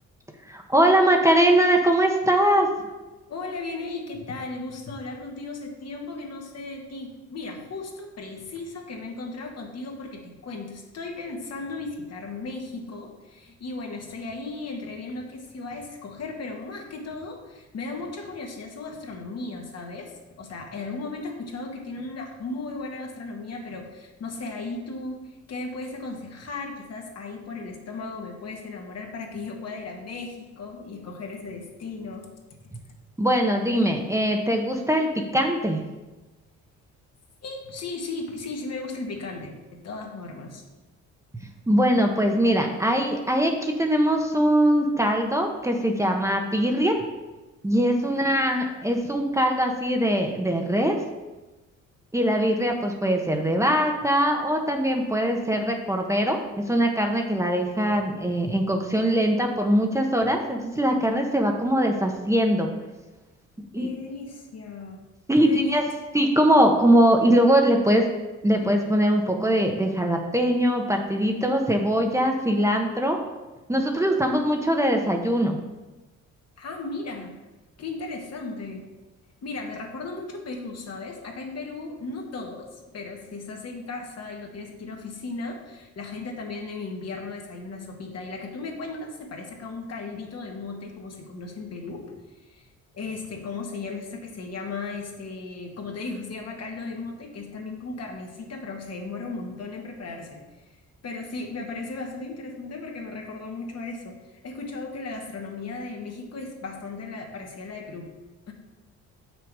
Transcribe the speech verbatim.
Hola Macarena, ¿cómo estás? Hola, Vianey, ¿qué tal? Gusto hablar contigo hace tiempo que no sé de ti. Mira, justo preciso que me he encontrado contigo porque te cuento, estoy pensando visitar México y bueno, estoy ahí entre viendo qué ciudades escoger, pero más que todo me da mucha curiosidad su gastronomía, ¿sabes? O sea, en algún momento he escuchado que tienen una muy buena gastronomía, pero no sé, ahí tú, ¿qué me puedes aconsejar? Quizás ahí por el estómago me puedes enamorar para que yo pueda ir a México y escoger ese destino. Bueno, dime, eh, ¿te gusta el picante? Sí, sí, sí, sí me gusta el picante, de todas normas. Bueno, pues mira, hay, hay aquí tenemos un caldo que se llama birria y es una, es un caldo así de, de res y la birria pues puede ser de vaca o también puede ser de cordero. Es una carne que la dejan eh, en cocción lenta por muchas horas, entonces la carne se va como deshaciendo. ¡Qué delicia! ¡Qué Sí, tiene delicia! así como, como, y luego le puedes, le puedes poner un poco de, de jalapeño, partidito, cebolla, cilantro. Nosotros lo usamos mucho de desayuno. Ah, mira, qué interesante. Mira, me recuerda mucho Perú, ¿sabes? Acá en Perú, no todos, pero si estás en casa y no tienes que ir a oficina, la gente también en invierno desayuna sopita. Y la que tú me cuentas se parece acá a un caldito de mote, como se conoce en Perú. Este, ¿cómo se llama esto que se llama, este, como te digo, se llama caldo de mote, que es también con carnecita, pero se demora un montón en prepararse. Pero sí, me parece bastante interesante porque me recordó mucho a eso. He escuchado que la gastronomía de México es bastante la- parecida a la de Perú.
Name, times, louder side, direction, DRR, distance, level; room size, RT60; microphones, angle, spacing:
voice 1, 0.5-2.7 33.2-35.8 41.7-47.0 47.6-51.0 52.1-56.4 56.7-62.7 63.7-63.9 65.3-65.8 66.1-68.0 68.4-73.2 73.7-75.6, equal, 10° right, 2 dB, 0.9 m, -22 dB
voice 2, 3.3-20.1 20.4-32.3 37.4-39.5 39.8-40.6 48.1-48.2 63.7-65.0 65.4-65.7 76.6-77.3 77.8-78.8 79.4-92.0 92.4-92.7 92.9-100.4 101.0-108.1 108.5-108.6, left 3 dB, 55° left, 1 dB, 1.7 m, -36 dB
7.0 x 6.1 x 4.8 m, 1.1 s
cardioid pair, 90°, 30 cm